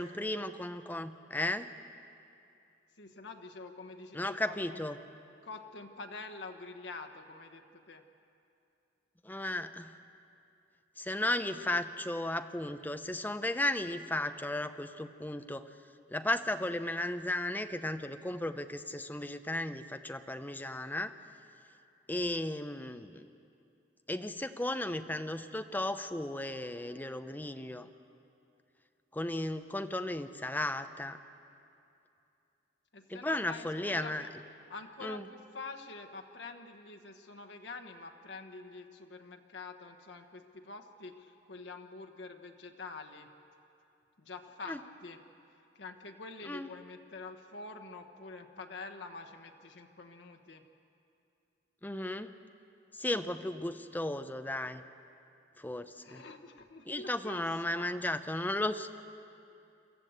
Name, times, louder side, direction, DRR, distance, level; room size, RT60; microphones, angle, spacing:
voice 1, 0.0-1.7 4.1-5.0 9.2-9.9 11.0-15.7 16.1-21.1 22.1-23.3 24.1-27.9 29.1-31.2 33.1-34.3 35.0-35.2 44.7-44.8 46.4-46.7 51.8-52.3 52.9-54.8 55.6-56.2 56.9-59.0, left 1 dB, 10° left, 9 dB, 0.6 m, -35 dB
voice 2, 3.0-4.8 5.4-8.0 32.9-34.3 34.7-43.3 44.2-45.2 45.7-50.6 56.0-57.9, left 3 dB, 90° left, 5 dB, 1.2 m, -46 dB
24.5 x 14.0 x 8.1 m, 2.6 s
head